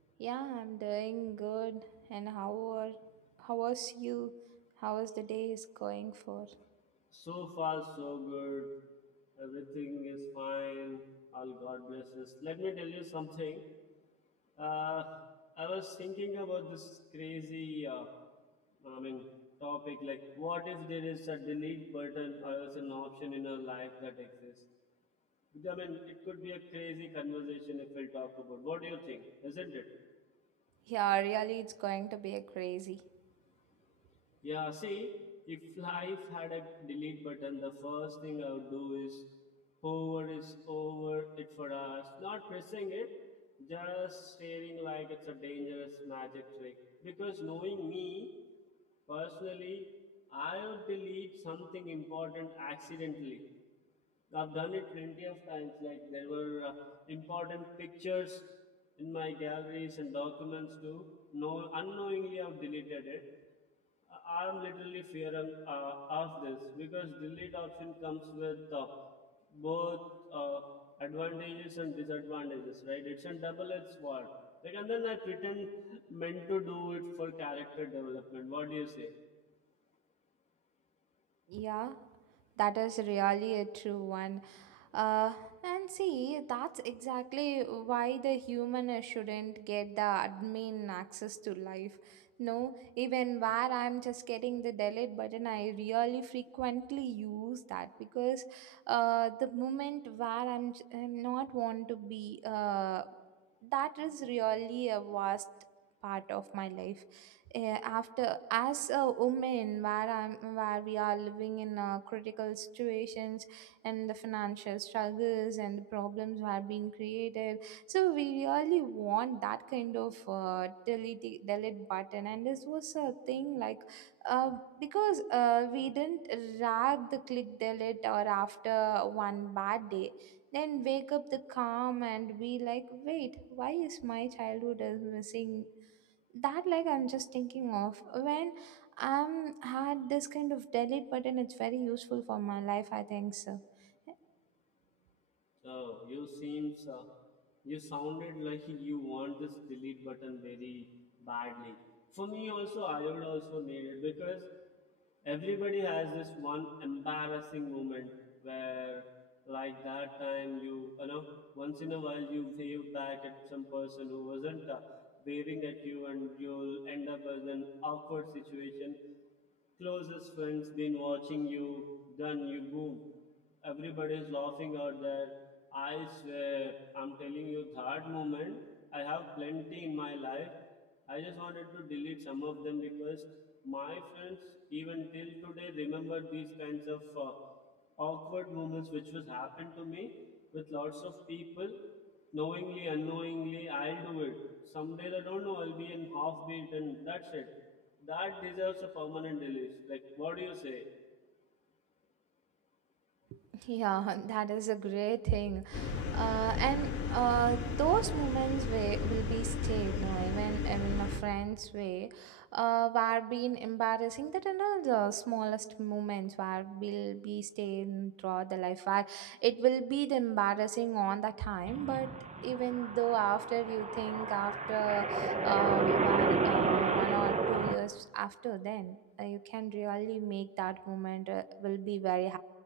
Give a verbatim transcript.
Yeah, I'm doing good. And how are how was you? How was the day is going for? So far, so good. Everything is fine. All God blesses. Let me tell you something. Uh, I was thinking about this crazy, uh, I mean, topic like what if there is a delete button or else an option in our life that exists? I mean, it could be a crazy conversation if we'll talk about. What do you think? Isn't it? Yeah, really it's going to be a crazy. Yeah, see, if life had a delete button, the first thing I would do is hover is over it for us, not pressing it, just staring like it's a dangerous magic trick. Because knowing me personally, I would delete something important accidentally. I've done it plenty of times. Like there were uh, important pictures in my galleries and documents too. No, unknowingly I've deleted it. I- I'm literally fearing uh, of this because delete option comes with uh, both uh, advantages and disadvantages, right? It's a double-edged sword. Like, and then I pretend meant to do it for character development. What do you say? Yeah, that is really a true one. Uh, and see, that's exactly why the human shouldn't get the admin access to life. No, even where I'm just getting the delete button, I really frequently use that because uh, the moment where I'm, j- I'm not want to be, uh, that is really a vast part of my life. Eh, after as a woman where i'm where we are living in uh, critical situations and the financial struggles and the problems are being created, so we really want that kind of uh, delete delete button. And this was a thing like uh, because uh, we didn't rag the click delete or after one bad day, then wake up the calm and be like, wait, why is my childhood is missing? That like I'm just thinking of when I'm had this kind of delete button, it's very useful for my life, I think so. Oh, you seems uh, you sounded like you want this delete button very badly. For me also, I would also need it because everybody has this one embarrassing moment where, like that time, you you know once in a while you wave back at some person who wasn't uh, waving at you, and you'll end up as an awkward situation. Closest friends been watching you, done you boom, everybody's laughing out there. I swear, I'm telling you, that moment I have plenty in my life. I just wanted to delete some of them because my friends even till today remember these kinds of uh, awkward moments which was happened to me with lots of people. Knowingly, unknowingly, I'll do it. Some days I don't know, I'll be in half beat and that's it. That deserves a permanent release. Like, what do you say? Yeah, that is a great thing. Uh, and uh, those moments will, will be stayed, no, even in a friend's way, uh, were being embarrassing. That are all the smallest moments where will be staying throughout the life, where it will be the embarrassing on the time, but even though after you think after uh, one, uh, one or two years after then, uh, you can really make that moment uh, will be very happy.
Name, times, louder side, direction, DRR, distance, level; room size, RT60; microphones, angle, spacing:
voice 1, 0.2-1.8 2.1-3.0 3.4-4.3 4.8-6.5 30.9-33.0 81.5-82.0 82.6-103.1 103.6-105.4 106.0-135.6 136.3-143.6 203.3-222.1 222.4-232.4, right 13 dB, 60° right, 16 dB, 1.2 m, -34 dB
voice 2, 7.1-8.7 9.4-11.0 11.3-13.6 14.6-15.1 15.6-18.1 18.8-19.2 19.6-24.5 25.5-29.8 34.4-35.1 35.5-39.2 39.8-43.1 43.6-46.7 47.0-48.3 49.1-49.8 50.3-53.4 54.3-56.8 57.1-58.4 59.0-61.0 61.3-63.2 64.1-68.9 69.5-70.0 70.3-70.6 71.0-74.3 74.6-79.1 145.6-147.0 147.6-150.9 151.2-151.8 152.1-154.4 155.2-158.1 158.4-159.0 159.5-161.2 161.5-164.8 165.2-169.0 169.8-171.8 172.1-173.0 173.6-175.3 175.7-178.6 178.9-180.5 181.1-183.2 183.6-187.3 188.0-190.1 190.5-191.8 192.3-194.4 194.7-197.5 198.0-200.9, left 4 dB, 20° left, -4 dB, 3.0 m, -40 dB
sound 1, 205.7-211.2, left 6 dB, 40° left, 3.9 m, -35 dB
sound 2, 221.7-227.8, right 4 dB, 20° right, 1.6 m, -32 dB
28.0 x 22.5 x 7.4 m, 1.3 s
hypercardioid pair, 85°, 37 cm